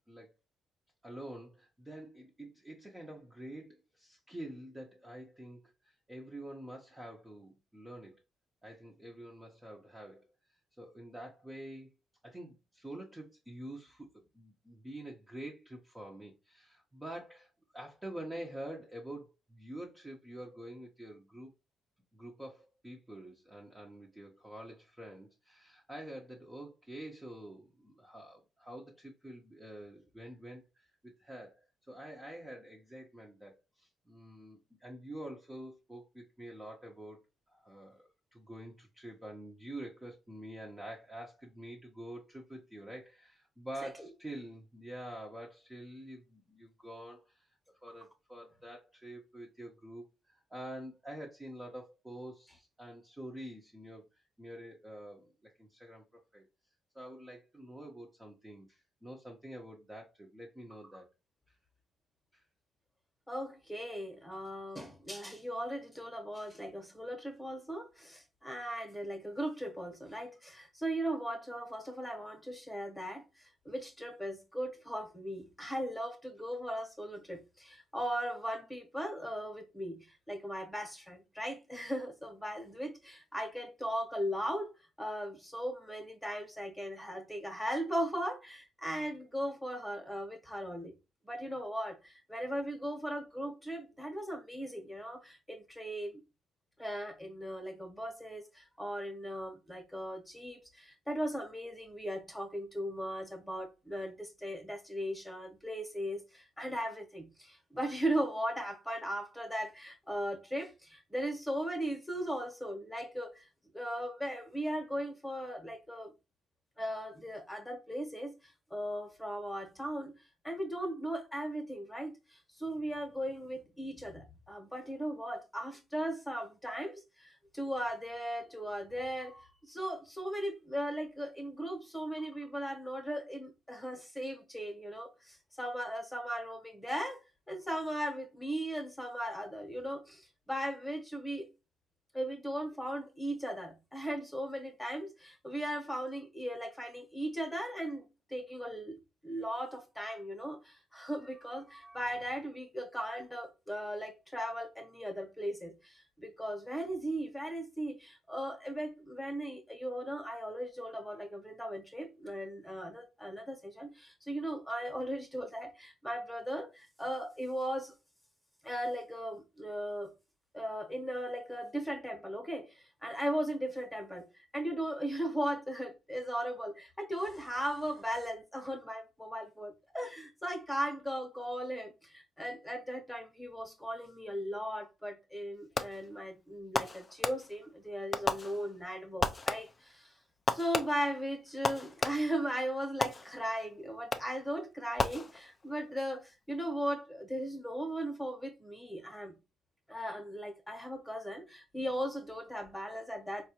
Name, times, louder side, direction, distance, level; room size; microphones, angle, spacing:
voice 1, 1.0-8.2 8.6-10.3 10.8-11.9 12.2-14.1 14.3-21.5 22.1-47.5 47.8-54.0 54.4-56.5 56.9-61.1 62.3-62.4, right 1 dB, 10° right, 0.7 m, -47 dB
voice 2, 63.3-73.2 73.6-90.9 91.2-96.2 96.8-113.5 113.7-116.1 116.8-120.1 120.4-137.2 137.5-141.5 142.1-149.0 149.2-167.9 168.6-170.1 170.5-190.1 190.5-199.3 199.9-203.5, equal, 5° left, 1.1 m, -38 dB
Fireworks, 185.8-186.2 186.7-187.7 188.1-188.9 189.2-189.9 190.5-192.5 193.0-193.6 194.1-194.5 195.0-195.7, left 3 dB, 30° left, 0.4 m, -35 dB
4.0 x 2.3 x 2.9 m
cardioid pair, 90°, 0 cm